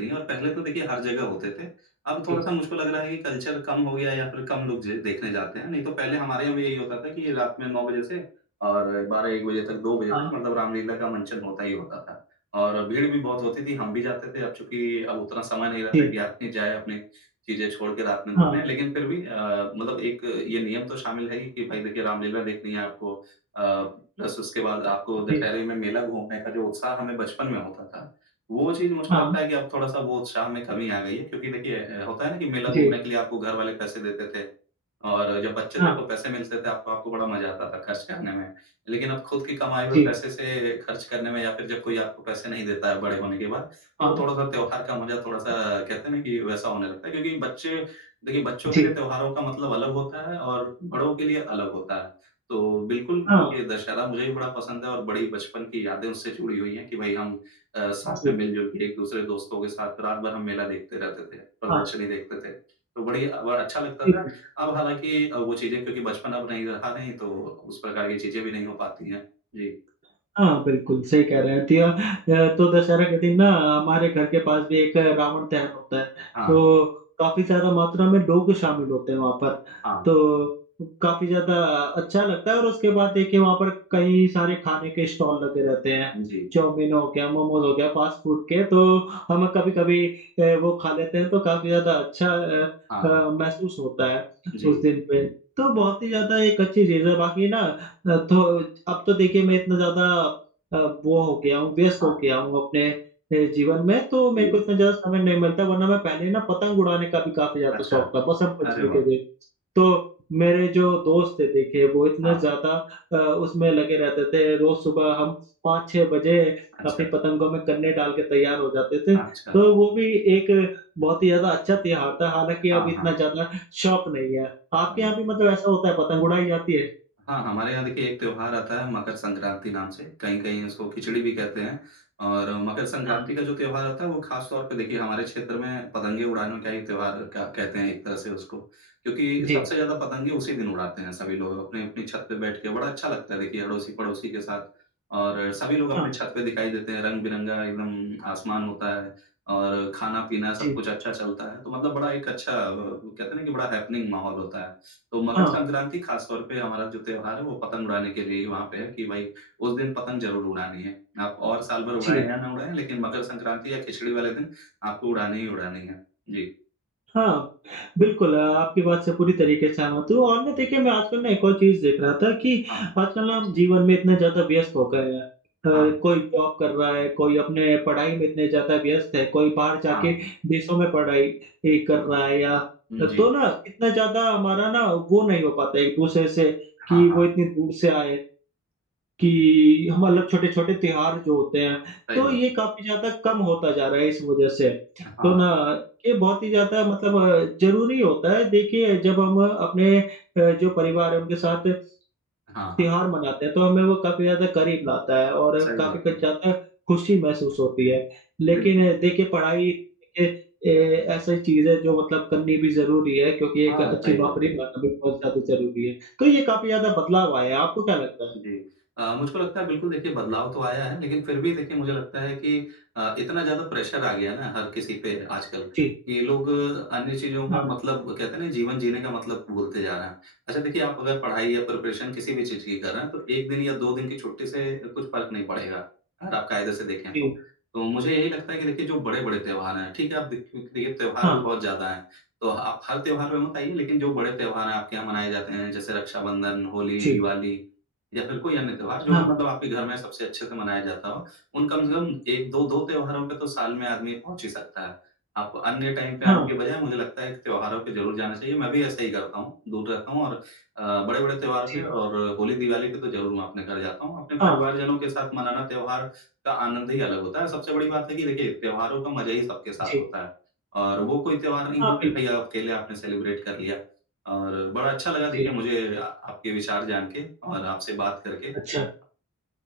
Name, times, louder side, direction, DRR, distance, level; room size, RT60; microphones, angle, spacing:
voice 1, 0.0-1.7 2.0-8.2 8.6-12.0 12.5-17.0 17.5-23.2 23.5-23.9 24.2-28.1 28.5-34.5 35.0-35.8 36.1-38.5 38.9-43.6 44.0-52.1 52.5-57.4 57.7-62.5 63.0-64.2 64.6-69.2 69.5-69.7 76.3-76.6 79.8-80.0 86.1-86.4 92.9-93.2 94.5-94.8 102.0-102.1 104.4-104.5 107.9-108.0 108.6-109.0 112.2-112.4 117.0-117.1 119.1-119.6 122.7-123.1 124.9-125.1 127.3-138.6 139.0-144.6 145.1-149.1 149.5-166.0 166.3-166.5 172.7-172.9 175.7-175.9 179.9-180.2 182.9-183.2 186.9-187.2 192.1-192.4 195.2-195.4 202.5-202.8 205.7-206.0 208.5-208.9 213.7-214.3 218.4-218.6 219.0-225.7 226.1-235.8 236.2-237.3 237.7-247.6 248.1-251.2 251.5-254.9 255.4-270.3 270.7-273.8 274.3-278.5, right 1 dB, 70° right, -1 dB, 1.8 m, -27 dB
voice 2, 70.4-76.9 77.2-80.5 80.8-86.1 86.5-92.7 93.0-94.2 94.6-95.3 95.6-100.3 100.7-102.9 103.3-109.2 109.8-110.0 110.3-115.3 115.6-116.5 116.8-119.2 119.5-126.9 133.1-133.2 139.4-139.6 145.9-146.1 150.6-150.8 155.3-155.6 162.0-162.3 167.1-175.2 175.6-181.3 181.6-182.6 183.0-183.5 183.8-186.5 186.9-188.2 189.2-201.7 202.8-206.5 206.9-208.0 208.4-209.7 210.1-210.3 210.6-215.9 216.2-218.3 225.8-225.9 227.5-227.7 237.1-237.3 241.2-241.5 247.0-247.2 249.1-249.3 256.2-256.5 261.7-261.9 264.4-264.6 269.8-270.0 271.8-272.1 275.3-275.5 278.7-278.9, right 2 dB, 30° right, 0 dB, 0.5 m, -21 dB
6.8 x 3.0 x 2.3 m, 0.36 s
head